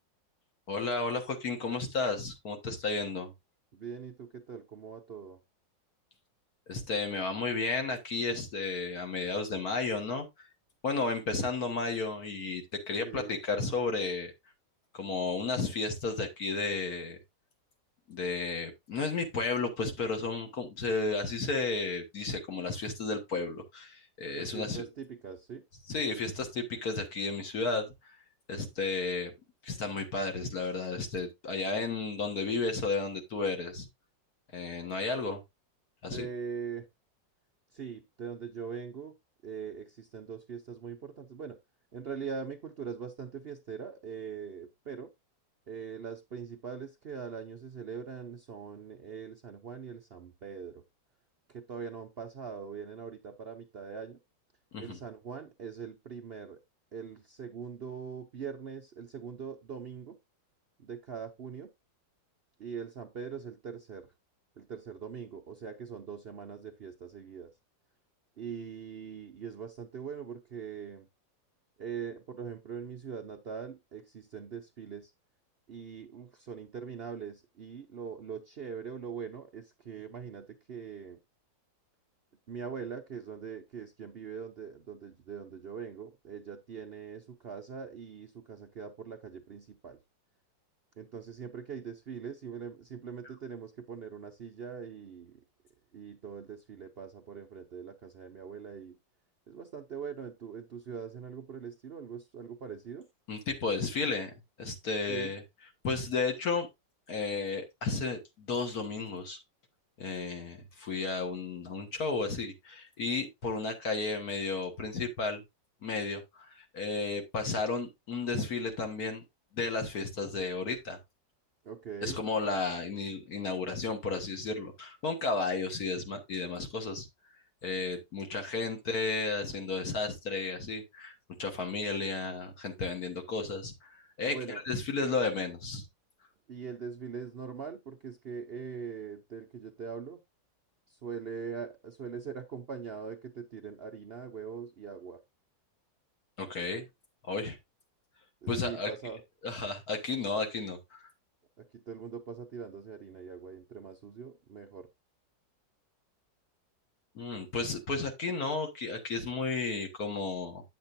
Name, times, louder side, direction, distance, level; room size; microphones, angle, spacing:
voice 1, 0.7-3.3 6.7-10.3 10.8-14.3 14.9-17.2 18.1-24.8 25.9-28.2 28.5-29.3 29.6-33.9 34.5-35.4 36.0-36.3 54.7-55.0 103.3-104.3 104.6-105.4 105.8-106.7 107.1-109.4 110.0-115.4 115.8-119.2 119.5-121.0 122.0-127.1 127.6-135.9 146.4-146.9 147.3-147.6 148.5-148.9 149.4-151.1 157.2-160.6, left 3 dB, 55° left, 1.8 m, -33 dB
voice 2, 3.7-5.4 13.0-13.4 24.3-25.6 36.1-36.9 37.7-39.1 39.4-41.6 41.9-45.1 45.7-50.8 51.5-54.2 54.8-56.6 56.9-60.2 60.8-61.7 62.6-64.1 64.6-67.5 68.4-71.1 71.8-75.1 75.7-81.2 82.5-90.0 91.0-95.4 95.9-99.0 99.5-103.1 105.1-105.3 121.6-122.2 134.2-134.6 136.5-140.2 140.9-145.2 148.4-149.2 151.6-154.9, right 6 dB, 70° right, 0.5 m, -42 dB
9.6 x 7.3 x 2.6 m
omnidirectional pair, 2.0 m